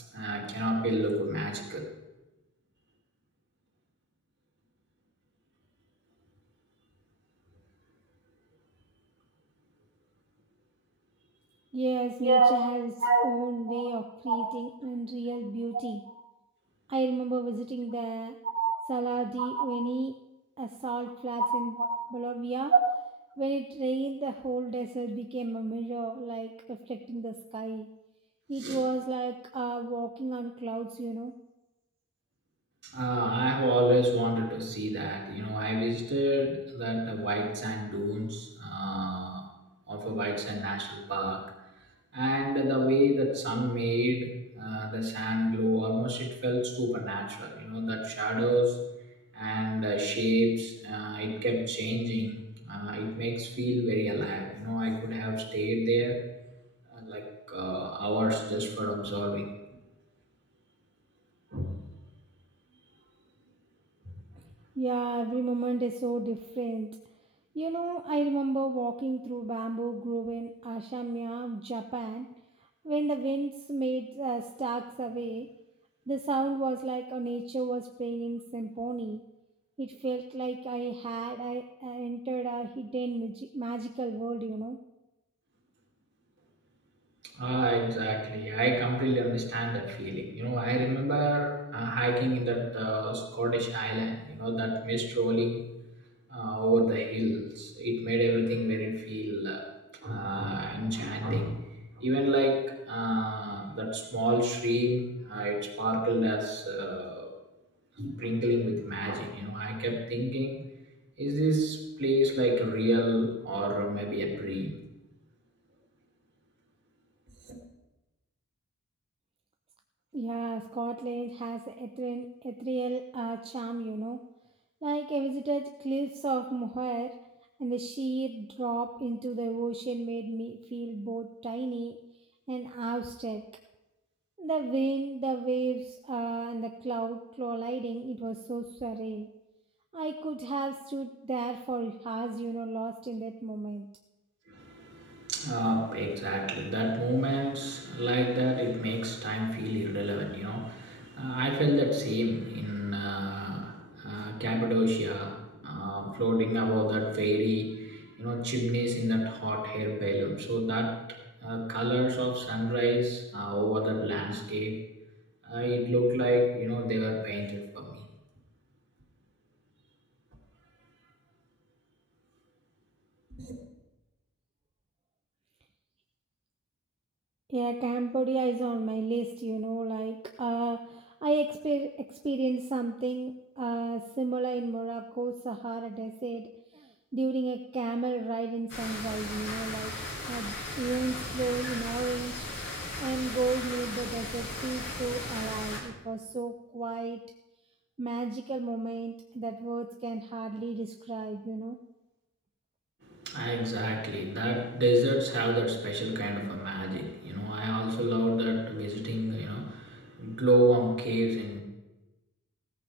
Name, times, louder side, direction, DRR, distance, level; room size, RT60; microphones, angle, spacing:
voice 1, 0.1-1.9 12.2-12.5 13.0-13.2 13.7-13.8 14.3-14.4 18.5-18.7 19.4-19.6 21.4-21.5 21.8-21.9 22.7-22.8 28.6-28.8 32.8-39.4 39.9-41.5 42.1-48.8 49.3-56.2 56.9-59.5 61.5-61.8 87.3-95.6 96.3-99.6 100.0-101.6 102.0-107.3 108.0-110.6 111.2-114.8 117.5-117.6 144.5-164.8 165.4-168.0 173.4-173.6 203.0-211.6, right 1 dB, 50° right, 1 dB, 2.5 m, -29 dB
voice 2, 11.7-12.9 13.2-16.0 16.9-18.4 18.9-20.1 20.6-21.7 22.1-22.7 23.4-27.9 28.5-31.3 64.8-66.9 67.5-72.3 72.8-75.5 76.1-79.2 79.8-84.8 120.1-124.2 124.8-127.2 127.6-132.0 132.5-133.5 134.4-139.3 139.9-143.9 177.5-189.9 190.3-192.7 193.0-197.2 198.0-201.8, right 3 dB, 25° right, 5 dB, 0.5 m, -33 dB
sound 1, 188.7-195.8, left 1 dB, 50° left, 4.7 m, -37 dB
16.5 x 14.0 x 3.5 m, 1.0 s
head